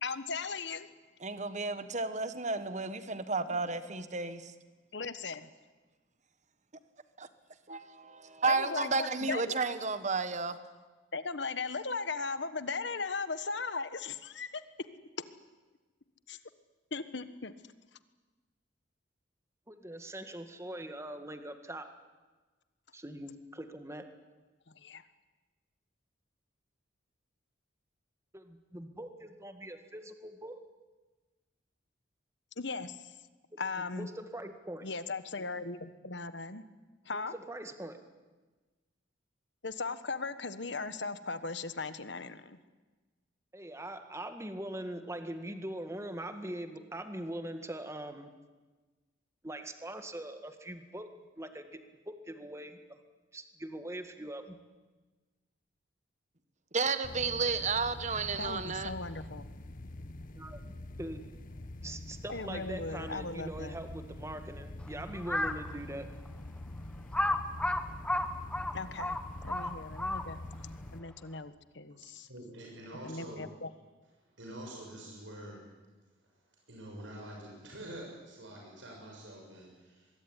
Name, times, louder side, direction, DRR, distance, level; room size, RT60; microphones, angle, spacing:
voice 1, 0.0-0.9 3.5-3.6 4.9-5.5 8.5-9.5 11.1-14.6 16.3-16.4 16.9-17.5 24.7-25.0 32.6-33.1 33.6-34.1 34.8-36.6 37.0-37.3 39.6-42.6 58.3-59.5 62.3-63.7 68.7-69.2 69.4-70.4 70.9-72.3 73.0-73.7, left 4 dB, 65° left, 12 dB, 1.4 m, -38 dB
voice 2, 1.2-4.5 7.2-7.3 7.7-10.6 56.7-58.9, right 4 dB, 40° right, 11 dB, 1.5 m, -32 dB
voice 3, 19.7-21.9 22.9-24.1 28.3-30.6 33.9-34.9 37.3-38.0 43.5-48.3 49.4-51.1 51.4-53.0 53.3-54.6 60.3-60.6 61.0-61.2 61.8-66.1, right 1 dB, 15° right, 7 dB, 1.8 m, -42 dB
sound 1, 57.0-71.0, left 1 dB, 45° left, 1.4 m, -45 dB
Crow, 65.2-65.7 66.3-66.4 67.1-70.5, left 1 dB, 5° left, 1.2 m, -32 dB
voice 4, 72.3-73.4 74.4-75.6 76.7-80.1, right 1 dB, 80° right, -1 dB, 7.1 m, -46 dB
24.0 x 22.0 x 10.0 m, 1.3 s
head